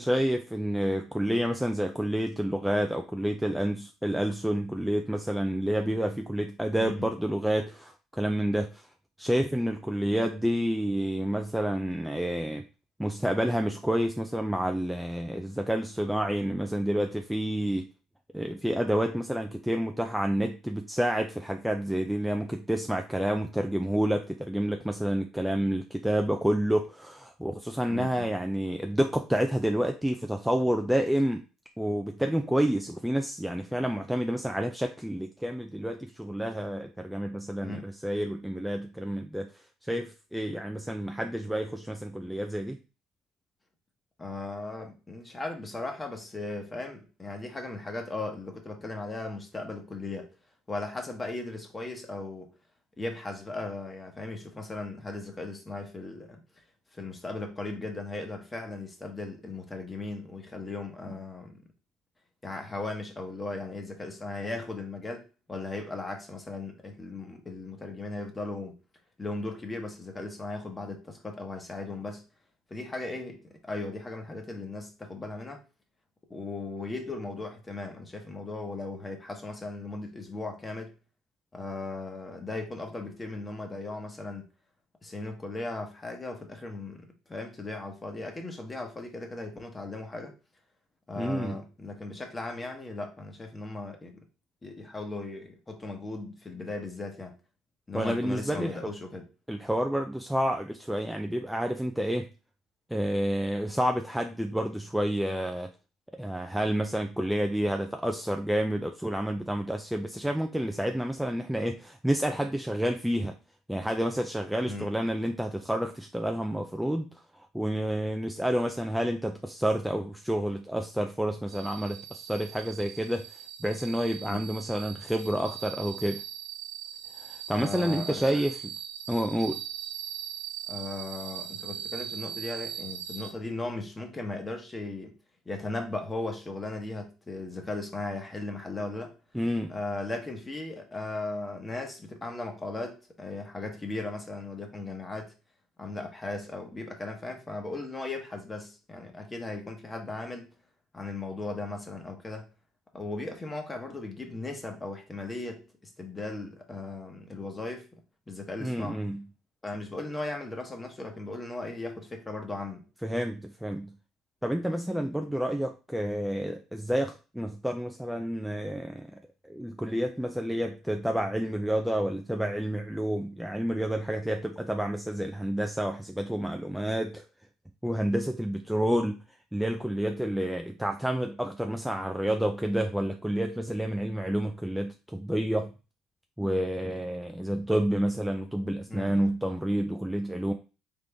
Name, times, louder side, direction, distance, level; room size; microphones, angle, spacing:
voice 1, 0.0-8.9 9.2-12.6 13.0-17.9 18.3-31.4 31.8-39.5 39.8-42.8 91.2-91.6 97.9-98.8 99.5-102.3 102.9-105.7 106.2-113.4 113.7-117.1 117.5-126.2 127.1-128.6 129.1-129.6 139.3-139.7 158.6-159.2 163.0-163.9 164.4-169.2 169.4-177.2 177.8-179.2 179.5-185.7 186.4-190.5, equal, 5° right, 0.4 m, -29 dB
voice 2, 6.8-7.1 27.9-28.3 37.6-37.9 44.2-50.3 50.7-52.5 53.0-56.4 56.9-61.6 62.4-68.8 69.2-72.2 72.7-75.6 76.3-80.9 81.5-84.5 85.0-90.3 91.1-94.2 94.6-97.4 97.9-99.3 114.6-114.9 124.3-124.4 127.5-128.4 130.7-135.1 135.4-139.2 139.7-145.3 145.8-150.5 150.9-152.5 152.9-158.0 158.3-159.0 159.6-162.9 188.9-189.4, left 2 dB, 20° left, 1.1 m, -37 dB
sound 1, 121.5-133.3, right 9 dB, 90° right, 0.7 m, -40 dB
3.7 x 3.6 x 3.4 m
supercardioid pair, 95°, 0 cm